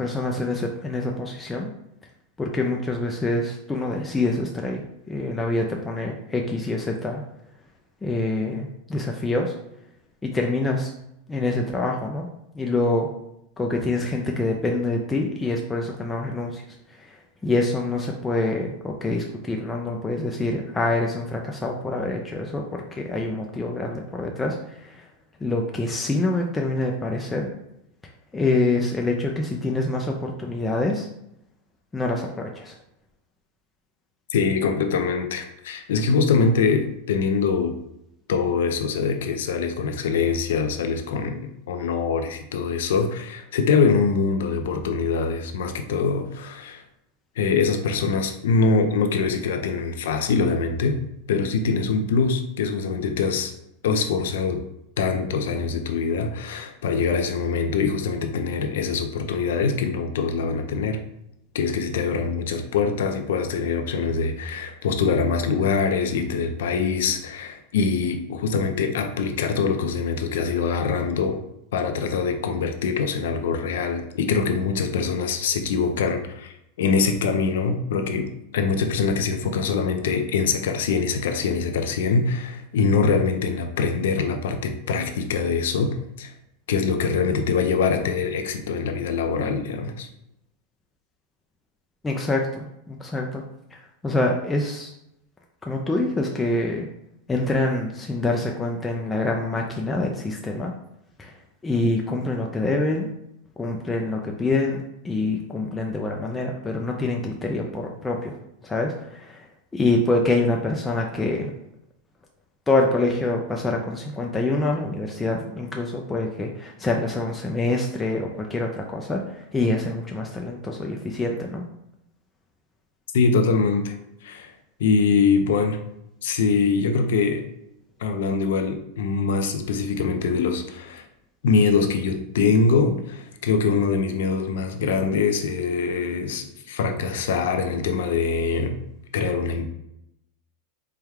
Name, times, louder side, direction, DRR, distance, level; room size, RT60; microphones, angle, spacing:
voice 1, 0.0-1.7 2.4-7.2 8.0-9.6 10.2-10.9 11.3-12.3 12.5-13.1 13.6-16.6 17.0-25.1 25.4-27.5 28.3-31.1 31.9-32.7 92.0-93.4 93.7-94.9 95.6-96.9 97.3-100.7 101.2-101.4 101.6-103.1 103.6-104.8 105.0-108.4 108.6-109.5 109.7-111.5 112.7-121.6, left 2 dB, 10° left, 0 dB, 0.3 m, -26 dB
voice 2, 34.3-37.8 38.3-46.8 47.4-51.0 51.3-53.5 53.8-54.6 55.0-61.0 61.5-71.4 71.7-86.3 86.7-90.1 123.1-124.0 124.2-124.5 124.8-125.8 126.2-127.4 128.0-131.1 131.4-138.8 139.1-139.7, left 5 dB, 80° left, 7 dB, 0.5 m, -23 dB
4.5 x 2.2 x 3.4 m, 0.80 s
supercardioid pair, 165°, 0 cm